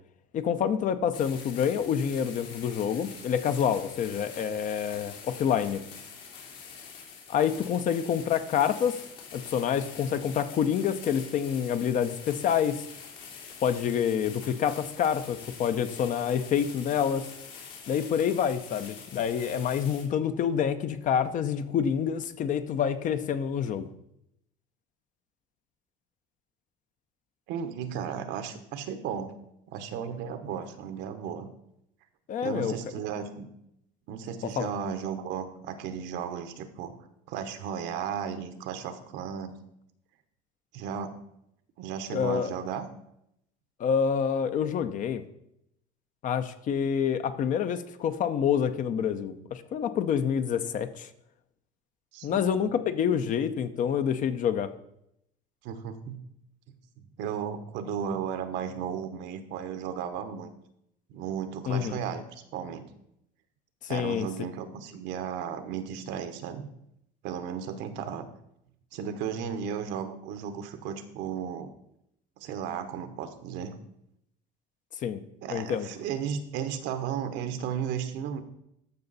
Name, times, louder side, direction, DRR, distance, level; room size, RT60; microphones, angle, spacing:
voice 1, 0.3-5.8 7.3-9.0 9.3-12.8 13.6-17.3 17.9-23.9 32.3-32.7 34.6-34.7 42.1-42.5 43.8-45.2 46.2-51.1 52.2-54.7 61.7-62.0 63.8-64.5 75.0-75.2 75.5-75.9, left 8 dB, 45° left, 10 dB, 0.7 m, -27 dB
sound 1, 1.1-20.0, left 6 dB, 70° left, 3.2 m, -45 dB
voice 2, 27.5-29.3 29.7-31.5 32.4-33.5 34.1-36.9 37.3-39.5 40.7-41.2 41.8-42.9 52.1-52.7 55.6-56.2 57.0-60.5 61.1-62.2 62.5-62.9 63.9-66.7 67.2-68.3 68.9-71.7 72.4-73.8 75.4-78.4, right 8 dB, 75° right, 9 dB, 1.1 m, -34 dB
13.5 x 5.9 x 4.1 m, 0.78 s
cardioid pair, 135°, 18 cm